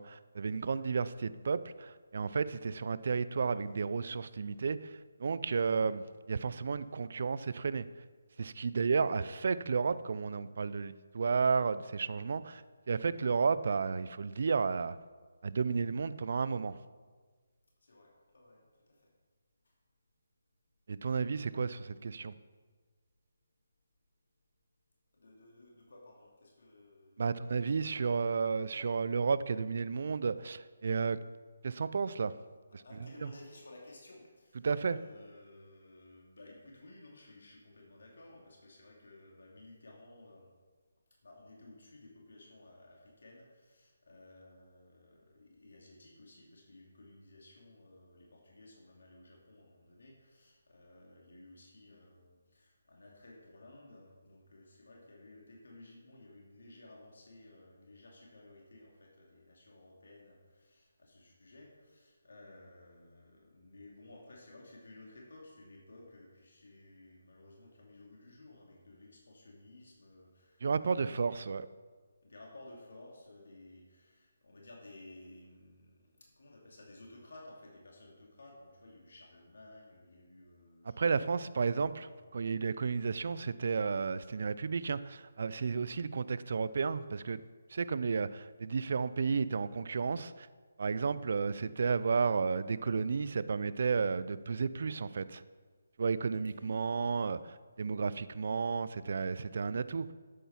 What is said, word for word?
Vous avez une grande diversité de peuples. Et en fait, c'était sur un territoire avec des ressources limitées. Donc, euh, il y a forcément une concurrence effrénée. C'est ce qui d'ailleurs a fait que l'Europe, comme on en parle de l'histoire, de ces changements, qui a fait que l'Europe, a, il faut le dire, a, a dominé le monde pendant un moment. C'est vrai. Ah ouais, tout à fait. Et ton avis, c'est quoi sur cette question? De, de, de- de quoi, pardon? Qu'est-ce que... Bah, ton avis sur, euh, sur l'Europe qui a dominé le monde et euh, qu'est-ce que t'en penses là? C'est ce que Ah, je veux quel est dire. mon avis sur la question? Tout à fait. Euh, bah écoute, oui, non, je suis, je suis complètement d'accord, parce que c'est vrai que bah, militairement, euh, bah, on était au-dessus des populations euh, africaines euh, et, et asiatiques aussi, parce qu'il y a eu une colonisation, euh, les Portugais sont même allés au Japon à un moment donné. Euh, il y a eu aussi euh, un attrait pour l'Inde, donc euh, c'est vrai qu'il y avait eu, technologiquement, il y avait une légère avancée, euh, une légère supériorité en fait des nations européennes à ce sujet. Euh, mais bon, après, c'est vrai que c'était une autre époque. C'était une époque euh, qui s'est malheureusement qui est remise au goût du jour avec de l'expansionnisme, euh, Du rapport de des, force, ouais. des rapports de force, euh, des, on va dire des, comment on appelle ça, des autocrates en fait, des personnes autocrates. Donc tu vois, il y a eu Charlemagne, il y a eu, euh, Après, la France, par exemple, quand il y a eu la colonisation, c'était euh, c'était une république, hein. Ah, c'est aussi le contexte européen, parce que tu sais, comme les, euh, les différents pays étaient en concurrence, par exemple, euh, c'était avoir euh, des colonies, ça permettait euh, de peser plus, en fait. Tu vois, économiquement, euh, démographiquement, c'était, c'était un atout.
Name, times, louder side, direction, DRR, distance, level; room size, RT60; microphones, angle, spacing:
voice 1, 0.0-7.9 8.4-15.0 15.4-16.7 20.9-22.3 27.2-31.2 31.6-32.3 33.2-33.3 34.6-35.0 70.6-71.7 81.0-82.1 82.3-87.4 87.7-90.5 90.8-95.4 96.0-100.1, right 5 dB, 55° right, 15 dB, 0.5 m, -32 dB
voice 2, 17.8-19.1 25.1-28.2 32.7-40.5 41.2-71.5 72.2-82.2 96.5-96.8, left 2 dB, 65° left, -2 dB, 2.8 m, -56 dB
12.5 x 9.1 x 4.4 m, 1.5 s
figure-of-eight pair, 150°, 0 cm